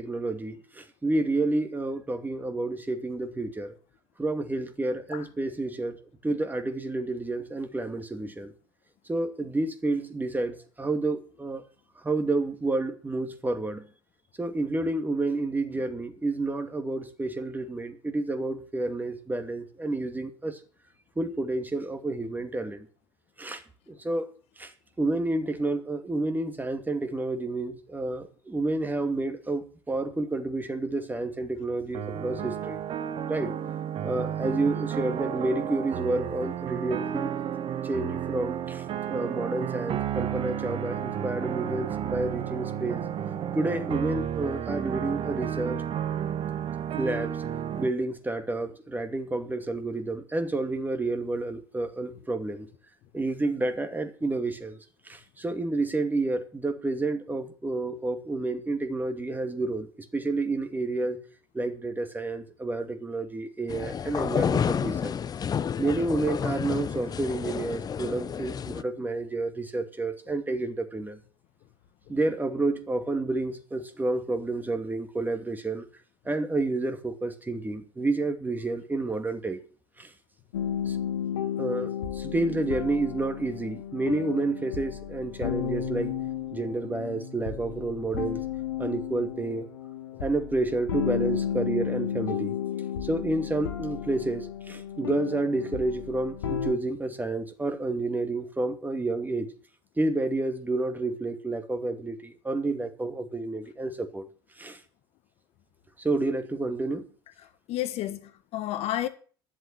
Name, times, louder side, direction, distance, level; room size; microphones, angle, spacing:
voice 1, 0.0-3.7 4.2-8.5 9.1-11.6 12.0-13.9 14.4-20.6 21.2-22.9 23.4-23.6 23.9-24.3 24.6-24.7 25.0-32.8 33.3-33.5 34.0-37.3 37.8-43.0 43.5-45.8 47.0-47.4 47.8-52.7 53.1-54.8 55.0-61.2 61.5-65.1 65.8-71.2 72.1-75.9 76.3-79.6 80.0-80.1 80.9-81.0 81.6-86.2 86.5-88.4 88.8-89.7 90.2-92.6 93.0-99.5 100.0-104.3 104.6-104.8 106.0-107.0, right 2 dB, 15° right, 2.4 m, -30 dB
sound 1, 31.9-47.9, right 9 dB, 45° right, 1.3 m, -32 dB
Bowling Alley Ambience, 63.7-68.8, left 7 dB, 30° left, 0.7 m, -30 dB
Mio's Dream, 80.5-96.7, left 9 dB, 80° left, 1.3 m, -33 dB
voice 2, 107.4-109.1, left 13 dB, 55° left, 1.5 m, -32 dB
11.0 x 7.6 x 8.8 m
hypercardioid pair, 70°, 13 cm